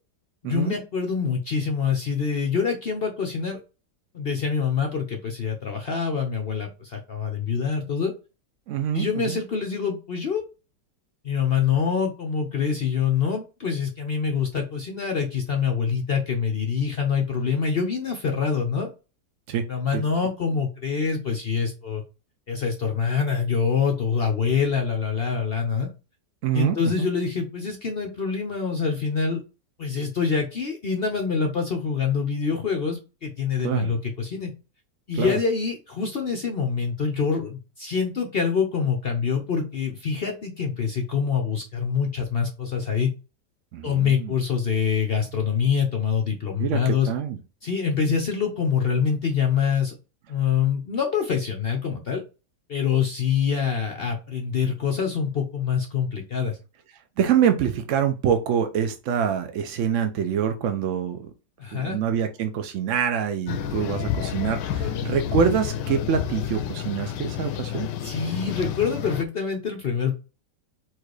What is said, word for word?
Yo me Ujú. acuerdo muchísimo así de: "¿Y ahora quién va a cocinar?", decía mi mamá, porque, pues, ella trabajaba, mi abuela, pues, acababa de enviudar, todo. Y Ujú, yo me ujú. acerco y les digo: "Pues yo". Y mi mamá: "No, ¿cómo crees?". Y yo: "No, pues es que a mí me gusta cocinar, aquí está mi abuelita, que me dirija, no hay problema". Y yo bien aferrado, ¿no? Sí, Mi mamá: sí, sí. "No, ¿cómo crees? Pues si esto esa es tu hermana, yo, tu abuela, bla, bla, bla, bla, bla", ¿no? Y Ujú, entonces yo ujú. le dije: "Pues es que no hay problema, o sea, al final, pues estoy aquí y nada más me la paso jugando videojuegos, ¿qué tiene de Claro. malo que cocine?". Y ya Claro. de ahí, justo en ese momento, yo siento que algo como cambió, porque fíjate que empecé como a buscar muchas más cosas ahí. Tomé Mm. cursos de gastronomía, he tomado Mira qué diplomados. tal. Sí, empecé a hacerlo como realmente ya más, mm, no profesional como tal, pero sí a a aprender cosas un poco más complicadas. Déjame amplificar un poco esta escena anterior cuando Ajá. no había quien cocinara y tú vas a cocinar. ¿Recuerdas qué platillo cocinaste esa ocasión? Sí, recuerdo perfectamente el primer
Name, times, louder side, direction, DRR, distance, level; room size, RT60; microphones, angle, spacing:
voice 1, 0.4-3.6 4.1-8.1 8.9-10.4 11.2-18.9 19.7-22.0 22.5-25.9 26.5-29.4 29.8-34.5 35.1-43.1 43.8-47.1 47.6-49.9 50.3-52.2 52.7-56.6 61.6-62.0 68.0-70.1, left 6 dB, 60° left, 3 dB, 0.6 m, -25 dB
voice 2, 8.7-9.4 19.5-19.6 26.4-27.1 33.6-33.9 35.2-35.4 43.7-44.3 46.6-47.4 57.2-61.3 61.7-67.9, right 8 dB, 70° right, 7 dB, 0.7 m, -25 dB
sound 1, 63.5-69.2, left 9 dB, 80° left, 1.2 m, -30 dB
4.5 x 2.5 x 4.7 m, 0.31 s
omnidirectional pair, 1.9 m